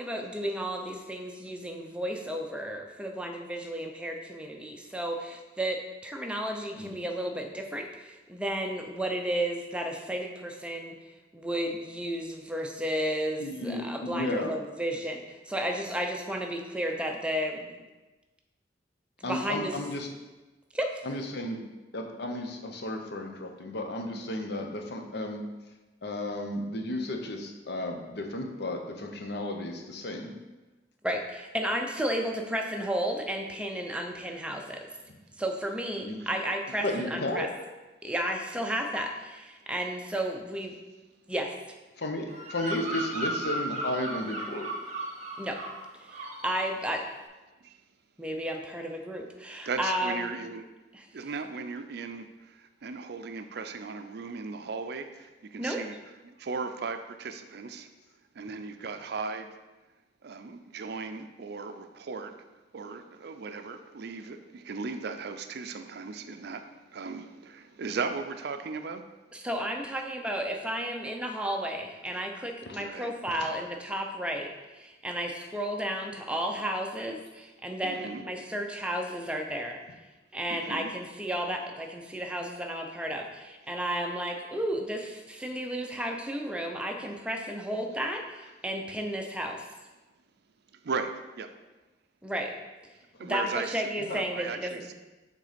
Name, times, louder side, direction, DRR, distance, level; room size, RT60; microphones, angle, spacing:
voice 1, 0.0-11.0 11.3-17.8 19.2-19.7 20.7-20.9 31.0-34.8 35.4-37.5 38.0-40.8 41.3-41.5 45.4-45.6 46.0-47.0 48.2-50.3 50.9-51.0 55.6-55.8 69.3-79.8 80.3-89.7 92.2-92.5 93.2-94.9, equal, 5° right, 2 dB, 0.6 m, -33 dB
voice 2, 13.4-14.6 19.2-20.1 21.0-21.6 21.9-25.4 26.0-30.4 36.1-36.2 36.8-37.5 42.0-44.7 72.7-72.8 94.0-94.2, left 1 dB, 60° left, 4 dB, 0.8 m, -33 dB
Bird vocalization bird call bird song, 42.3-45.8 46.1-46.5, right 1 dB, 40° right, 1.0 m, -35 dB
voice 3, 49.6-50.7 51.1-56.0 56.2-57.9 58.3-59.6 60.2-62.4 62.7-69.1 72.8-73.1 77.8-78.2 80.5-80.9 90.8-91.5 93.2-94.9, right 4 dB, 60° right, 8 dB, 0.4 m, -37 dB
6.5 x 3.8 x 5.1 m, 1.1 s
head